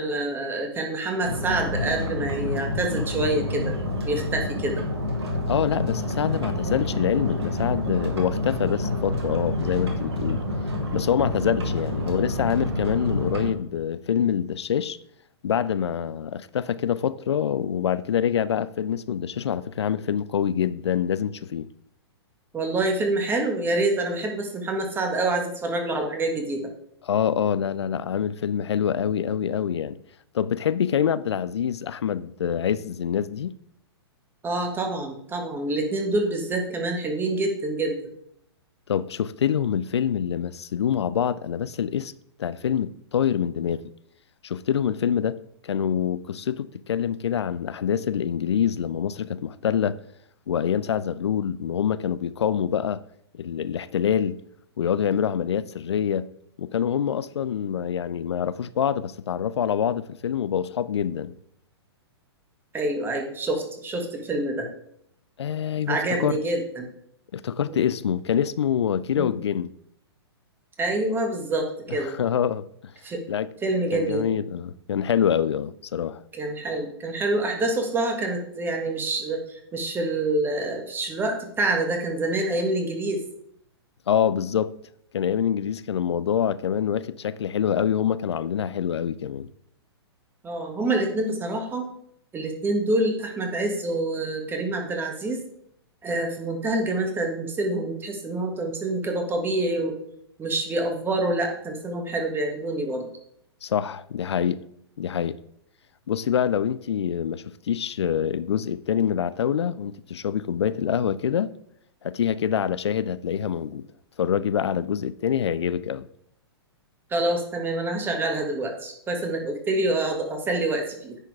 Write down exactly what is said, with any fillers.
آآ كان محمد سعد قبل ما يعتزل شوية كده، بيختفي كده. آه لأ، بس سعد ما اعتزلش لعلمِك، ده سعد هو اختفى بس فترة آه، زي ما أنتِ بتقولي، بس هو ما اعتزلش يعني، هو لسه عامل كمان من قريب فيلم الدشاش، بعد ما اختفى كده فترة، وبعد كده رجع بقى بفيلم اسمه الدشاش، وعلى فكرة عامل فيلم قوي جدًا، لازم تشوفيه. والله فيلم حلو؟ يا ريت، أنا باحب بس محمد سعد أوي، عايزة أتفرّج له على حاجات جديدة. آه، آه، لا، لا، لأ، عامل فيلم حلو أوي، أوي، أوي يعني. طب بتحبي كريم عبد العزيز، أحمد عز، الناس دي؟ آه طبعًا، طبعًا، الاتنين دول بالذات كمان حلوين جدًا، جدًا. طب شُفتِ لهم الفيلم اللي مثلوه مع بعض، أنا بس الاسم بتاع الفيلم طاير من دماغي، شُفتِ لهم الفيلم ده؟ كانوا قصته بتتكلم كده عن أحداث الإنجليز لمّا مصر كانت محتلة، وأيام سعد زغلول، وإن هُم كانوا بيقاوموا بقى ال الاحتلال، ويقعدوا يعملوا عمليات سرية، وكانوا هُم أصلًا ما يعني ما يعرفوش بعض، بس اتعرّفوا على بعض في الفيلم وبقوا صحاب جدًا. أيوه، أيوه، شُفته، شُفت الفيلم ده، أيوه عجبني افتكرت، جدًا. افتكرت اسمه، كان اسمه كيرة إمم. والجن. أيوه بالضبط كده، آه، ف لأ ك فيلم كان جميل. جميل آه، كان حلو أوي آه، بصراحة. كان حلو، كان حلو، أحداثه أصلها كانت يعني مش مش في ال مش في الوقت بتاعنا ده، كان زمان أيام الإنجليز. آه بالضبط، كان أيام الإنجليز كان الموضوع كمان واخد شكل حلو أوي، وهُم كانوا عاملينها حلوة أوي كمان. آه، هُم الاتنين بصراحة، الاتنين دول أحمد عز وكريم عبد العزيز، آآ في منتهى الجمال تمثيلهم، تحس إن هو تمثيلهم كده طبيعي ومش بيأفوروا، لأ تمثيلهم حلو بيعجبوني برضه. صح، دي حقيقة، دي حقيقة. بُصّي بقى لو أنتِ ما شُفتيش الجزء التاني من العتاولة وأنتِ بتشربي كوباية القهوة كده، هاتيها كده على شاهد هتلاقيها موجودة، اتفرّجي بقى على الجزء التاني هيعجبِك أوي. خلاص تمام، أنا هاشغّلها دلوقتي، كويس إنك قُلت لي وهاض هاسلّي وقتي فيها.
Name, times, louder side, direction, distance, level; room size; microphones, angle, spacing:
voice 1, 0.0-3.8 4.0-4.8 22.5-26.7 34.4-38.0 62.7-64.7 65.9-66.9 67.7-67.8 69.2-69.3 70.8-72.2 73.0-73.2 73.6-74.3 76.3-83.2 90.4-91.9 92.3-95.4 96.0-99.9 100.4-103.0 117.1-121.2, right 2 dB, 15° right, 1.6 m, -26 dB
sound 1, 1.2-13.5, left 1 dB, 75° right, 2.1 m, -28 dB
voice 2, 5.5-10.4 10.9-15.0 15.4-21.7 27.0-30.0 30.3-33.5 38.9-42.1 42.4-43.8 44.4-45.4 45.6-50.0 50.5-53.0 53.3-54.4 54.8-56.3 56.6-61.3 65.4-66.4 67.3-69.7 71.9-72.7 73.3-73.5 73.9-76.2 84.1-84.7 85.1-89.5 103.6-104.6 105.0-105.4 106.1-111.5 112.0-113.9 114.2-116.1, left 8 dB, 80° left, 0.4 m, -25 dB
9.8 x 4.5 x 4.7 m
hypercardioid pair, 120°, 14 cm